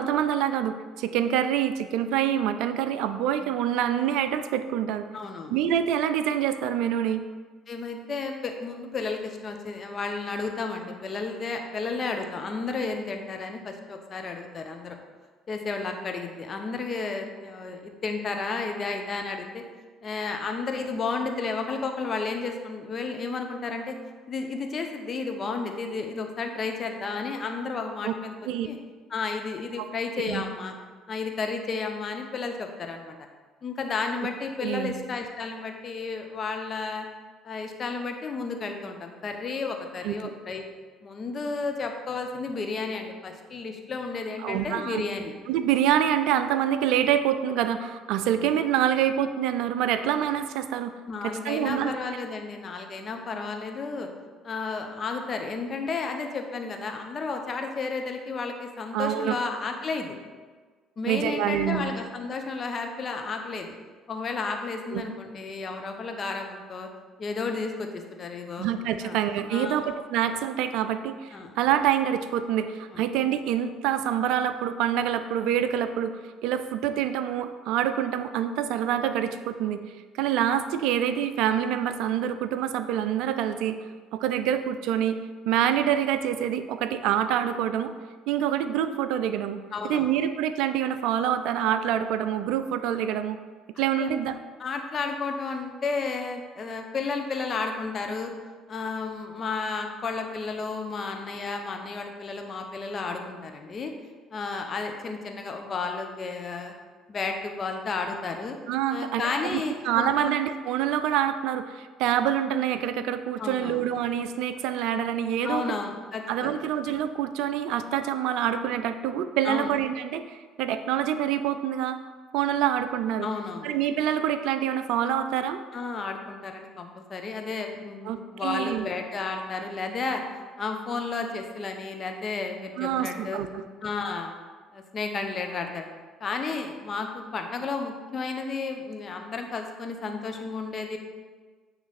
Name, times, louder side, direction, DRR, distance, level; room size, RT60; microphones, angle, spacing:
voice 1, 0.0-5.1 5.5-7.2 28.0-28.1 28.5-28.7 30.3-30.4 34.6-34.9 40.0-40.2 44.4-45.0 45.5-50.9 51.2-51.9 58.9-59.4 61.1-61.8 64.9-65.0 68.6-79.8 80.2-83.8 84.1-85.2 85.5-87.9 88.3-89.6 89.9-93.4 93.8-94.4 108.7-109.2 109.5-115.6 116.3-122.0 122.3-123.3 123.6-125.6 128.1-128.9 132.8-133.5, right 10 dB, 70° right, 11 dB, 0.3 m, -26 dB
voice 2, 5.1-5.6 7.7-15.0 15.5-19.6 20.0-24.0 24.3-28.8 29.1-30.7 31.1-33.2 33.6-37.1 37.4-40.7 41.0-45.3 51.1-54.1 54.4-60.2 61.0-63.8 64.1-66.9 67.2-68.7 69.0-69.2 69.5-69.8 71.3-71.5 72.9-73.1 89.7-90.1 93.7-94.1 94.6-98.3 98.7-103.9 104.3-106.7 107.1-108.6 108.9-110.3 113.4-113.8 115.4-116.7 119.4-119.7 123.2-123.7 125.7-130.2 130.6-133.4 133.8-134.3 134.7-135.9 136.2-141.0, left 4 dB, 45° left, 4 dB, 0.8 m, -32 dB
9.3 x 3.3 x 4.0 m, 1.4 s
hypercardioid pair, 55°, 0 cm